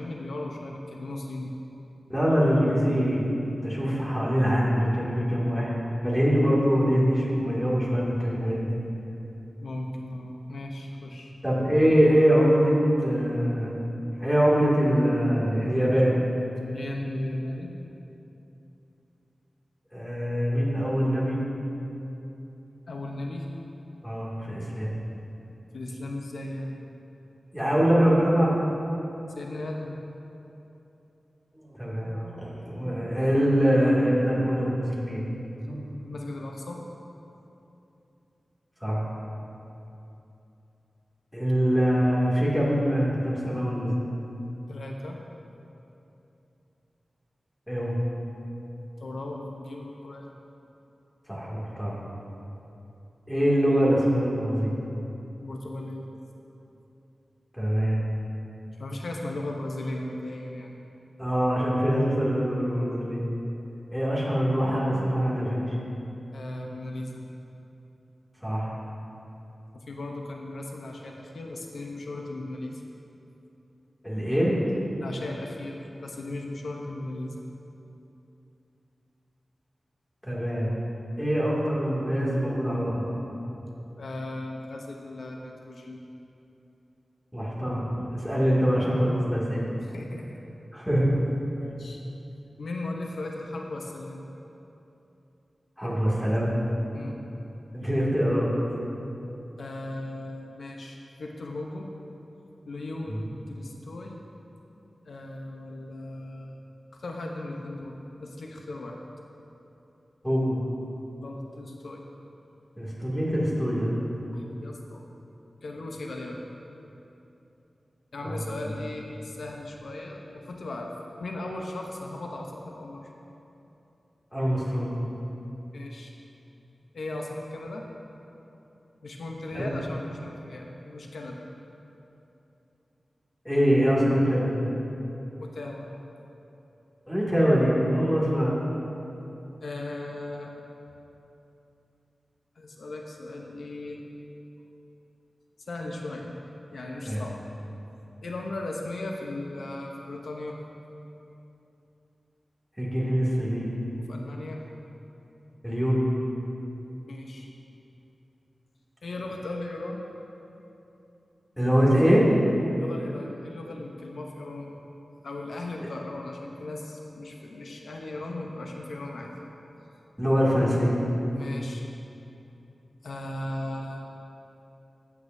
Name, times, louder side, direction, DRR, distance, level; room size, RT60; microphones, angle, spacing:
voice 1, 0.0-1.5 9.6-11.3 16.7-17.7 22.9-23.5 25.7-26.8 29.4-29.9 36.1-36.8 44.7-45.2 49.0-50.3 55.4-56.1 58.8-60.7 66.3-67.2 69.7-72.8 75.0-77.4 84.0-86.0 89.8-90.2 91.6-92.0 92.6-94.3 96.9-97.2 99.6-101.9 102.7-103.2 103.5-104.2 105.0-106.5 106.9-109.0 111.2-112.0 114.3-115.0 115.6-116.4 118.1-120.9 121.2-123.1 125.7-126.1 126.9-127.8 129.0-131.4 135.4-135.9 139.6-140.5 142.6-144.0 145.7-146.3 146.7-147.4 148.2-150.6 154.1-154.6 157.1-157.5 159.0-160.0 162.8-164.7 165.2-169.5 171.3-171.8 173.0-174.1, left 2 dB, 90° left, 0 dB, 0.8 m, -37 dB
voice 2, 2.1-3.3 3.6-5.7 6.0-8.7 11.4-13.8 14.2-16.3 19.9-21.4 24.0-24.9 27.5-28.5 31.5-35.2 35.6-35.8 38.8-39.0 41.3-43.9 47.7-48.0 51.3-52.0 53.3-54.7 57.6-58.0 61.2-63.2 63.9-65.8 68.4-68.7 74.0-74.6 80.2-80.7 81.2-83.1 87.3-87.8 88.1-89.7 90.7-91.1 95.8-96.5 97.7-98.5 103.1-103.2 110.2-110.6 112.8-113.9 118.2-118.4 124.3-125.0 129.5-129.7 133.4-134.6 137.1-138.6 147.1-147.2 152.8-153.7 155.6-156.0 161.6-162.3 170.2-171.0, equal, 5° left, -6 dB, 2.3 m, -24 dB
14.5 x 8.4 x 2.7 m, 2.9 s
wide cardioid pair, 95°, 0 cm